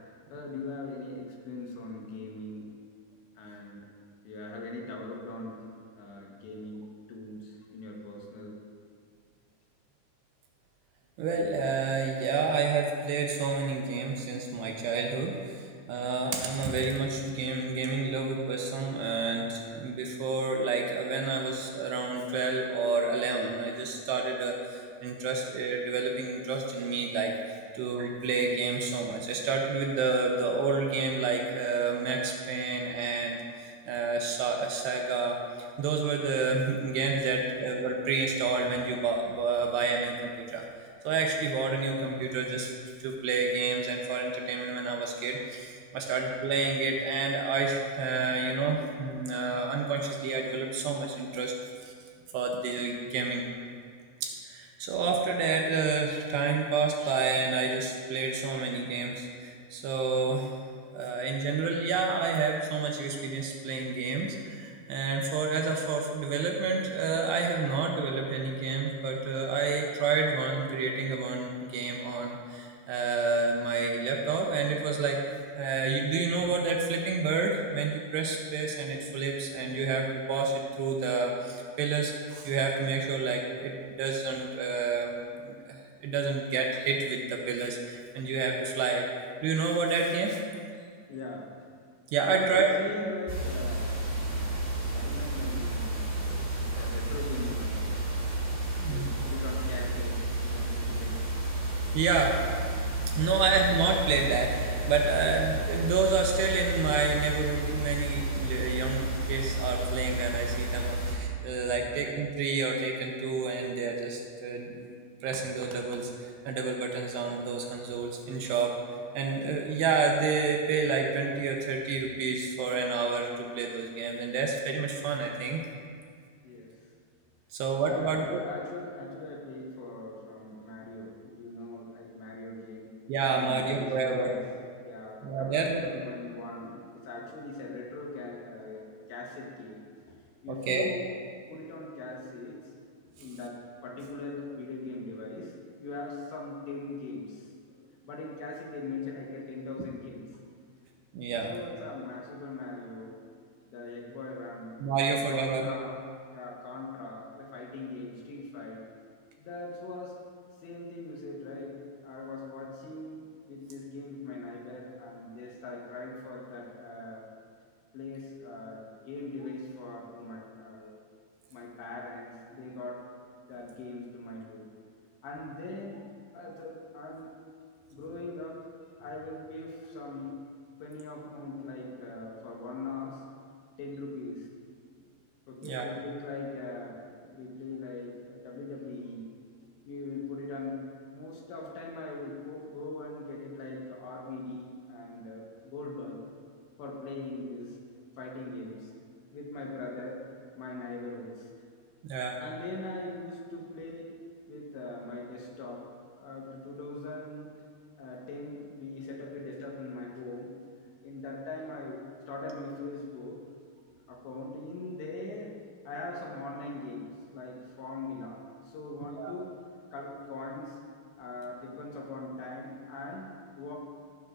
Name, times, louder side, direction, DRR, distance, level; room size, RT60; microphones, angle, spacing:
voice 1, 0.1-2.7 3.4-3.9 4.2-5.6 6.0-8.6 90.8-91.5 92.3-94.6 94.8-98.0 98.9-101.2 102.4-102.5 103.1-103.4 105.2-105.4 111.7-112.0 126.4-126.7 127.9-132.9 133.3-134.4 134.8-139.8 140.4-141.1 141.5-142.6 143.2-145.5 145.8-147.5 148.0-150.2 151.4-153.2 153.7-156.0 156.3-158.8 159.4-160.2 160.6-161.8 162.0-163.2 163.5-167.3 167.9-170.9 171.5-173.1 173.5-174.7 175.2-176.0 176.3-177.3 177.9-178.7 179.0-180.3 180.8-183.2 183.8-184.5 185.5-189.3 189.8-190.8 191.1-196.2 196.8-197.8 198.2-198.9 199.3-200.3 200.6-201.5 202.4-204.1 204.5-205.9 206.2-207.5 208.0-210.5 211.0-213.4 214.1-215.6 215.8-219.5 219.9-220.8 221.2-223.8, left 2 dB, 75° left, 0 dB, 3.3 m, -41 dB
voice 2, 11.2-35.4 35.8-42.7 43.0-51.5 51.8-51.9 52.3-53.4 54.2-60.5 60.9-89.1 89.4-90.4 92.1-92.7 98.7-99.1 101.9-102.4 103.2-118.8 119.1-125.6 127.5-128.4 133.1-134.3 135.2-135.8 140.5-140.9 151.1-151.5 154.8-155.7 185.6-185.9 202.0-202.4 219.2-219.3, right 4 dB, 80° right, 1 dB, 2.7 m, -29 dB
sound 1, 93.3-111.1, right 1 dB, 20° right, 0.9 m, -31 dB
15.0 x 9.5 x 2.5 m, 2.1 s
omnidirectional pair, 5.2 m